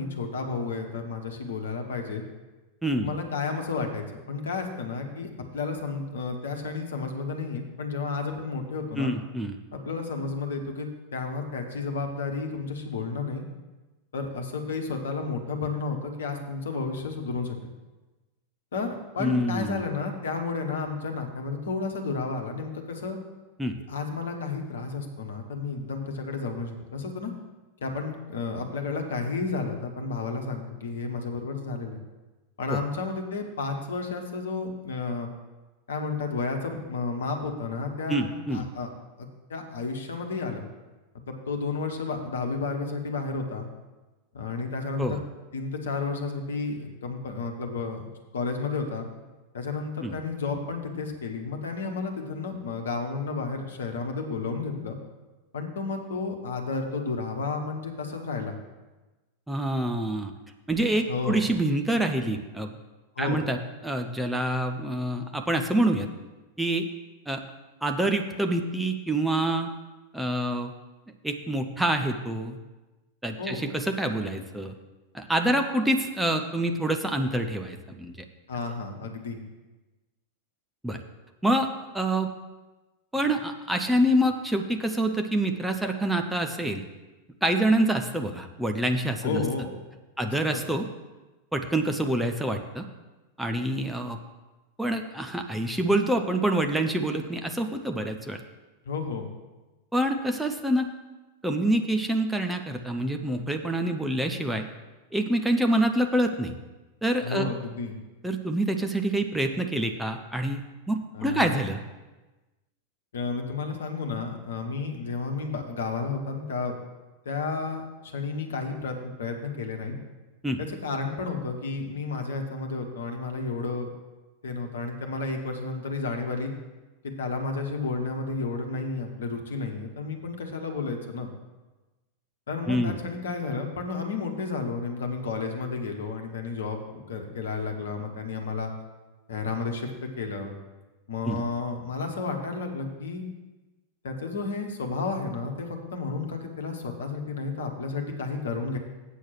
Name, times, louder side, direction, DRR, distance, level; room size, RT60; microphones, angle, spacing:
voice 1, 0.0-2.2 3.0-9.1 9.7-13.4 14.1-17.7 18.7-23.2 23.9-27.3 27.8-32.0 32.6-35.3 35.9-38.2 38.5-38.9 39.2-40.6 41.3-43.7 44.3-45.2 45.5-48.1 48.3-49.1 49.5-55.0 55.5-58.6 61.1-61.4 63.2-63.4 73.4-73.6 78.5-79.4 89.2-89.7 90.5-90.6 98.8-99.3 107.2-108.0 111.1-111.6 113.1-116.7 117.2-119.9 120.6-123.9 124.4-126.5 127.0-131.3 132.5-138.7 139.3-140.5 141.1-143.2 144.0-148.8, left 4 dB, 65° left, 4 dB, 1.3 m, -32 dB
voice 2, 2.8-3.1 9.0-9.6 19.2-19.8 23.6-23.8 32.7-32.8 38.1-38.6 45.0-45.2 50.0-50.2 59.5-60.3 60.7-62.7 63.2-66.1 66.6-66.9 67.3-67.4 67.8-69.7 70.1-70.7 71.2-72.6 73.2-74.7 75.1-78.2 80.8-81.0 81.4-82.3 83.1-86.8 87.4-89.4 90.2-90.9 91.5-92.9 93.4-94.2 94.8-98.4 99.9-100.9 101.4-104.7 105.1-106.6 107.0-107.5 108.2-110.6 110.9-111.8 120.4-120.6 132.7-133.0 141.3-141.4, right 1 dB, 5° right, 4 dB, 0.8 m, -26 dB
8.3 x 6.4 x 6.0 m, 1.1 s
figure-of-eight pair, 90°, 0 cm